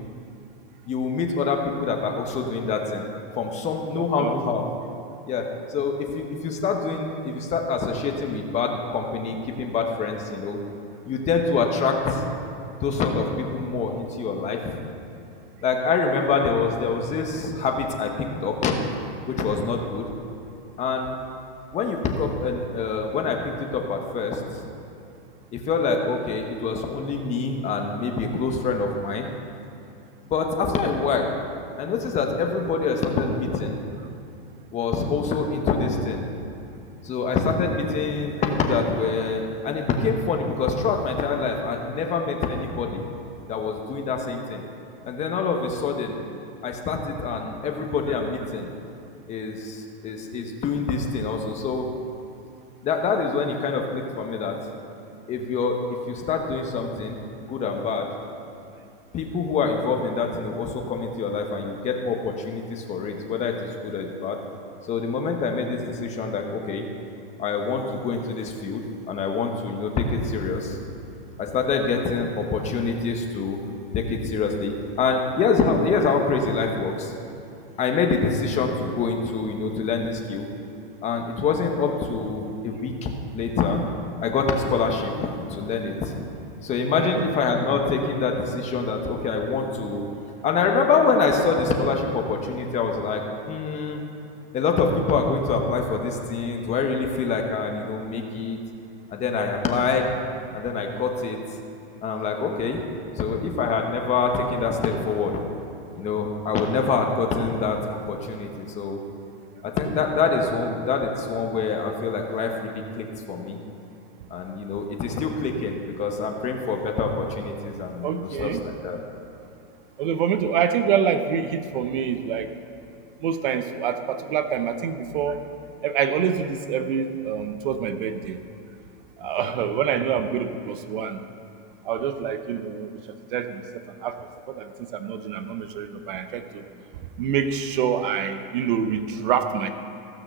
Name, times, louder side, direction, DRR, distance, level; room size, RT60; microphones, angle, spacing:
voice 1, 0.9-3.1 3.3-4.6 5.3-10.6 11.1-12.2 12.8-14.8 15.6-18.7 19.3-20.1 20.8-21.2 21.7-24.6 25.5-29.3 30.3-31.3 31.8-33.8 34.7-36.2 37.0-43.1 43.5-44.6 45.0-46.2 46.6-48.7 49.3-51.9 52.8-54.6 55.3-57.2 57.5-58.1 59.1-64.4 64.8-66.9 67.4-70.8 71.4-73.6 73.9-77.1 77.8-80.5 81.0-83.8 84.2-86.1 86.6-90.0 90.4-94.0 94.5-98.6 99.1-100.1 100.5-101.4 102.0-102.8 103.1-105.4 105.9-109.0 109.6-113.6 114.3-119.0 129.2-129.5, left 4 dB, 25° left, 3 dB, 1.1 m, -25 dB
voice 2, 3.9-4.3 87.0-87.3 118.0-118.6 120.0-122.5 123.2-125.4 125.8-128.4 129.2-131.2 131.8-132.9 133.3-134.2 134.5-136.6 137.2-139.7, right 8 dB, 60° right, 9 dB, 0.8 m, -26 dB
15.5 x 6.0 x 6.5 m, 2.6 s
supercardioid pair, 140°, 29 cm